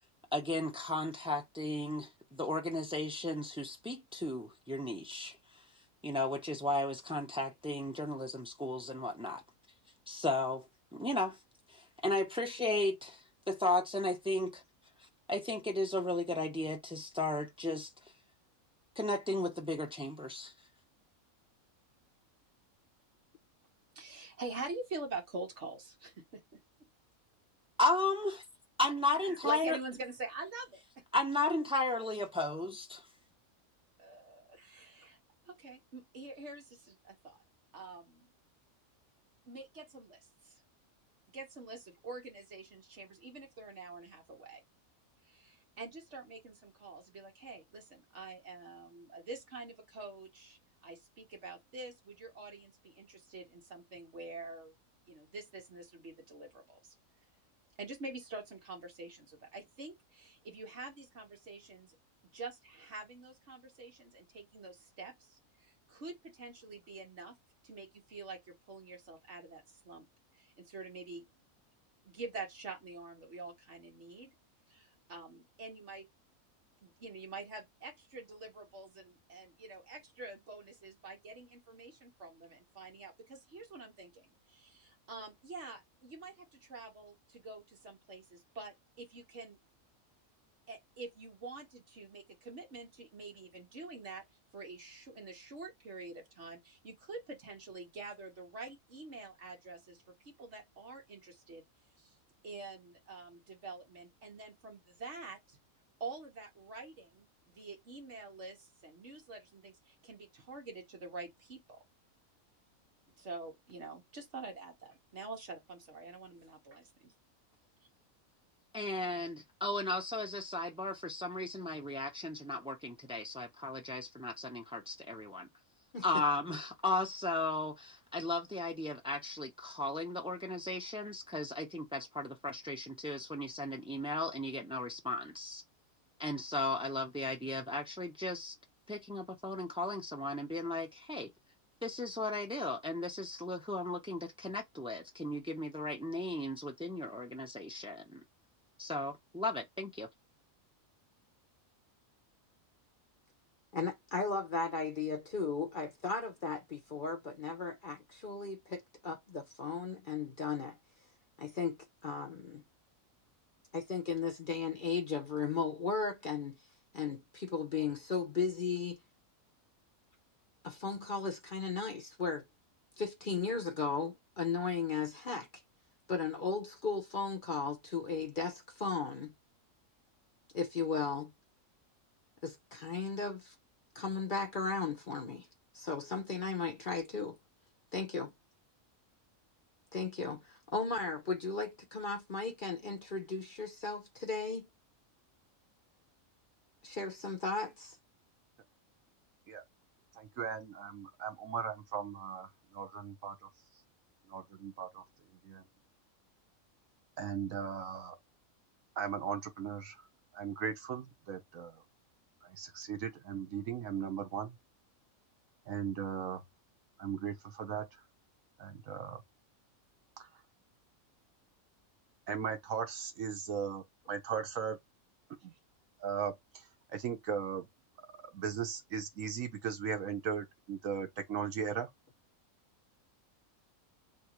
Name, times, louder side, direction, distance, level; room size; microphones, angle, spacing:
voice 1, 0.3-5.6 6.0-9.4 10.1-11.4 11.7-14.6 15.3-17.9 19.0-20.5 27.8-28.4 28.8-29.8 31.1-33.1 118.7-125.5 126.0-135.6 136.2-138.5 138.9-141.3 141.8-148.2 148.8-150.1, left 2 dB, 10° right, 0.3 m, -35 dB
voice 2, 23.9-26.4 29.3-31.0 34.0-35.2 35.5-37.4 37.7-38.3 39.5-40.6 41.3-44.6 45.2-54.7 55.1-56.9 57.8-61.9 62.3-67.4 67.6-70.1 70.3-71.3 72.0-74.3 74.7-76.1 76.8-89.6 90.7-94.2 94.5-101.6 102.0-102.1 102.4-105.6 106.0-111.8 113.2-117.1, right 3 dB, 55° right, 1.6 m, -46 dB
voice 3, 153.7-160.8 161.4-162.6 163.7-166.5 166.9-169.0 170.6-172.4 173.0-175.5 176.1-179.3 180.5-181.3 182.4-183.5 184.0-185.5 185.7-187.4 187.9-188.3 189.9-194.7 196.8-198.0, left 5 dB, 50° left, 0.7 m, -36 dB
voice 4, 200.2-203.5 204.3-205.0 205.4-205.6 207.2-208.2 209.0-209.9 210.3-211.8 212.4-214.5 215.7-216.4 217.0-218.0 218.6-219.2 220.2-220.3 222.3-224.8 225.4-225.5 226.0-226.6 226.9-227.7 228.2-231.9, right 7 dB, 70° right, 1.2 m, -38 dB
3.5 x 2.4 x 3.0 m
omnidirectional pair, 1.5 m